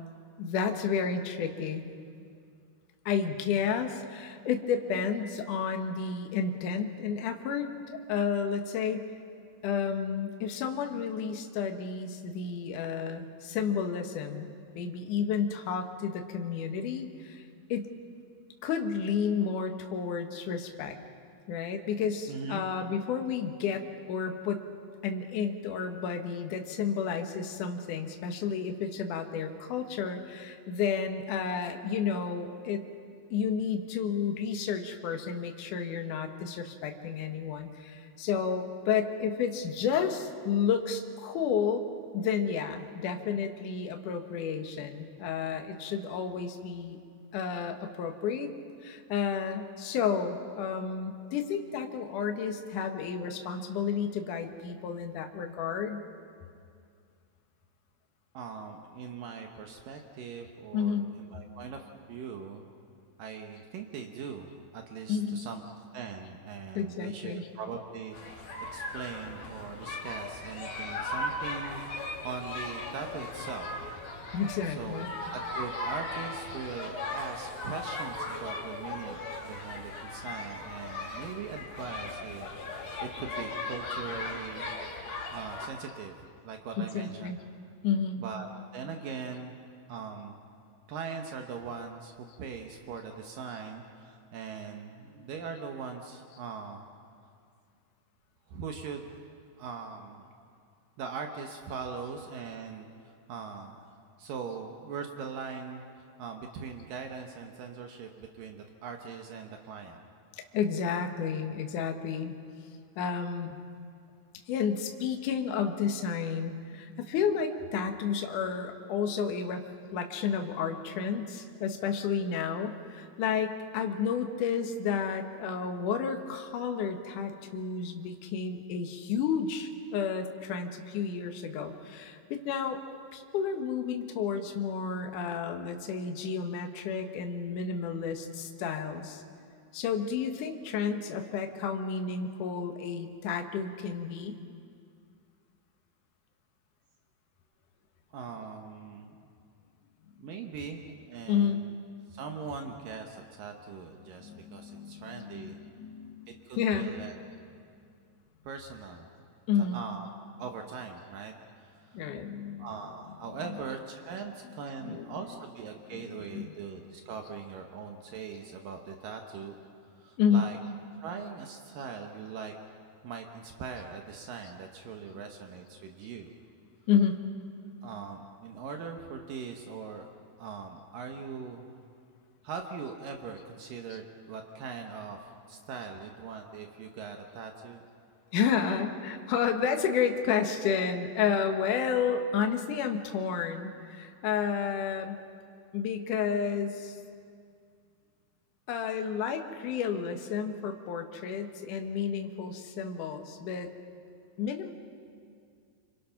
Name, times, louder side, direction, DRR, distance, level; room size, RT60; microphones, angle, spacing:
voice 1, 0.4-1.9 3.0-9.0 9.6-14.5 14.7-17.4 17.7-17.9 18.6-21.0 21.5-24.6 25.0-32.8 33.3-41.8 42.1-47.0 47.3-48.5 48.8-56.0 60.7-61.1 65.1-65.4 66.7-67.5 74.3-75.1 86.8-87.4 87.8-88.2 110.4-112.3 113.0-113.6 114.5-119.6 119.9-132.8 133.1-139.2 139.7-144.4 151.3-151.7 154.2-156.3 156.5-156.9 159.5-159.8 161.9-162.7 163.5-163.6 164.8-165.2 166.1-166.5 170.2-170.5 176.9-177.2 188.3-195.2 195.7-197.0 198.7-203.7 204.4-204.7, left 7 dB, 85° left, 5 dB, 1.8 m, -31 dB
voice 2, 22.3-22.6 58.3-62.7 63.2-65.6 65.9-68.5 68.7-73.9 74.6-79.2 79.4-84.7 85.3-86.1 86.4-87.3 88.2-88.5 88.7-89.5 89.9-90.5 90.9-96.9 98.5-99.1 99.6-100.3 101.0-103.9 104.2-110.0 148.1-149.2 150.2-151.6 152.1-155.6 156.4-157.1 158.4-159.1 159.7-160.1 160.4-162.0 162.6-169.6 170.0-170.6 171.0-172.5 173.0-176.3 177.8-180.1 180.4-181.8 182.4-187.8, right 6 dB, 90° right, 3 dB, 1.9 m, -41 dB
sound 1, 68.1-85.7, left 2 dB, 45° left, 3.8 m, -38 dB
26.5 x 26.5 x 5.9 m, 2.3 s
omnidirectional pair, 5.7 m